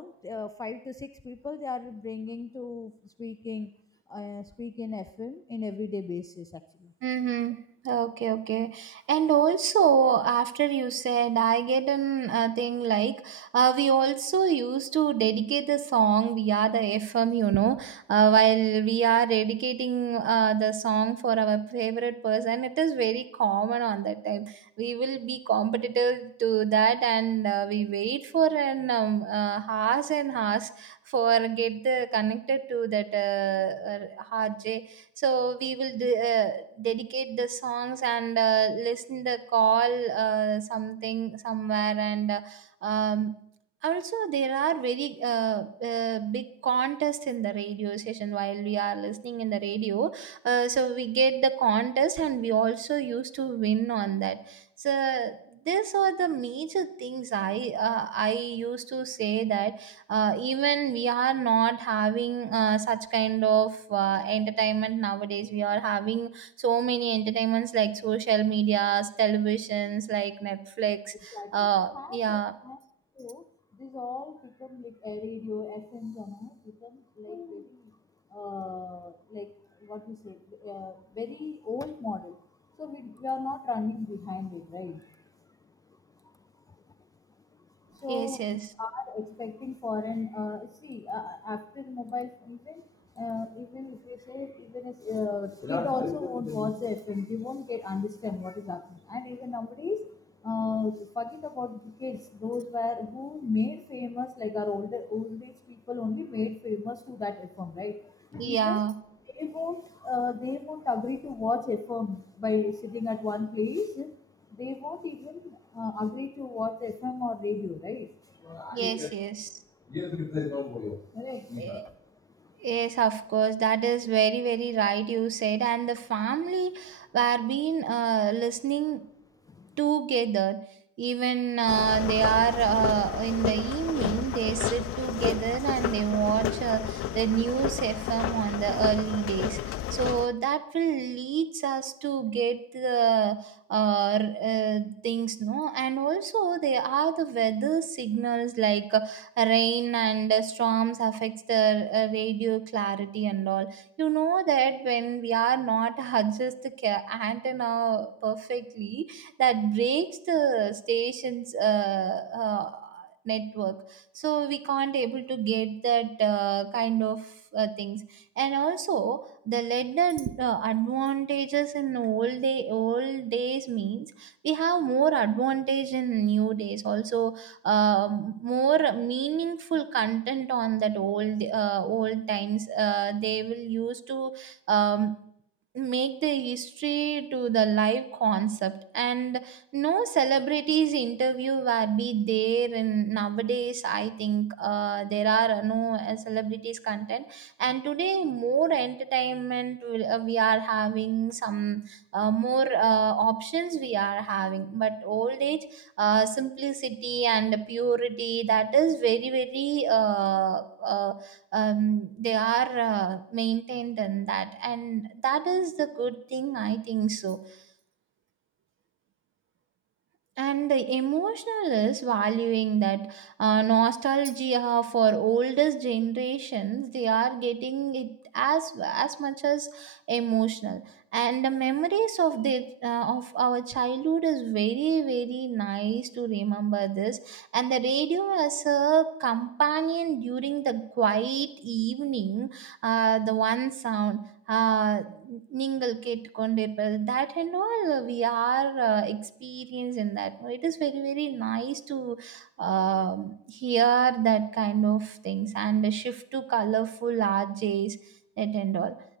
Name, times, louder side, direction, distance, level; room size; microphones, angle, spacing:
voice 1, 0.0-2.9 3.2-3.7 4.1-6.9 71.3-71.7 71.9-72.8 73.2-73.4 73.8-77.8 78.3-79.5 79.8-82.4 82.8-85.2 87.9-92.8 93.2-100.2 100.4-108.8 109.3-114.1 114.5-119.1 119.9-121.9 129.5-129.8, left 4 dB, 10° left, 0.5 m, -34 dB
voice 2, 7.0-7.6 7.8-43.3 43.8-55.3 55.7-72.5 88.1-88.7 108.4-109.0 118.7-119.5 121.6-121.9 122.6-129.0 129.8-130.6 131.0-167.3 167.5-185.2 185.7-217.4 220.4-230.8 231.1-258.0 258.4-259.0, right 9 dB, 30° right, 1.0 m, -26 dB
sound 1, 131.7-140.3, left 12 dB, 35° left, 0.8 m, -31 dB
22.5 x 8.0 x 5.1 m
figure-of-eight pair, 70°, 37 cm